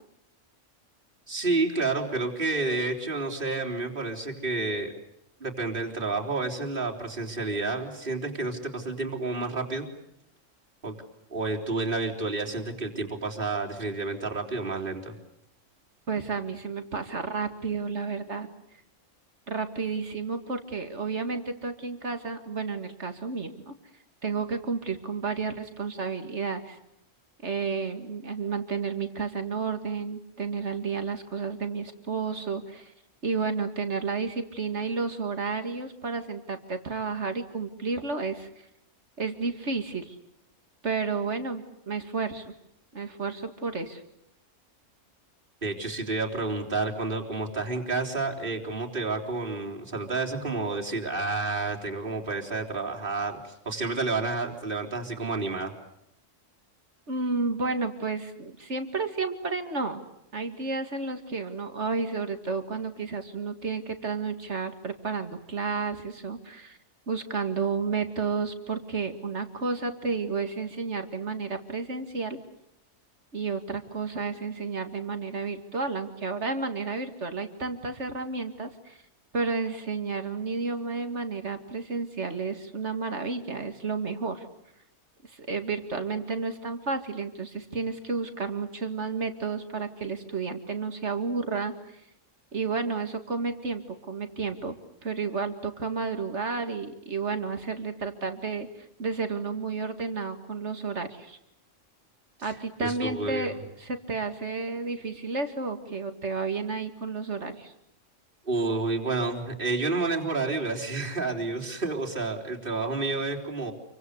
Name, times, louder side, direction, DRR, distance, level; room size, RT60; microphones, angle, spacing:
voice 1, 1.3-4.9 5.4-9.9 10.8-11.0 11.3-15.1 45.6-53.4 53.7-55.7 102.8-103.5 108.5-113.7, right 3 dB, 40° right, -1 dB, 3.9 m, -30 dB
voice 2, 16.1-18.5 19.5-23.7 24.2-26.8 27.4-32.9 33.2-38.5 39.2-40.2 40.8-42.4 42.9-44.0 57.1-60.0 60.3-66.8 67.1-72.4 73.3-79.0 79.3-84.5 85.3-91.7 92.5-94.8 95.0-98.7 99.0-101.4 102.4-103.5 103.8-107.7, right 4 dB, 65° right, 7 dB, 2.5 m, -31 dB
28.5 x 24.5 x 8.2 m, 0.80 s
omnidirectional pair, 1.3 m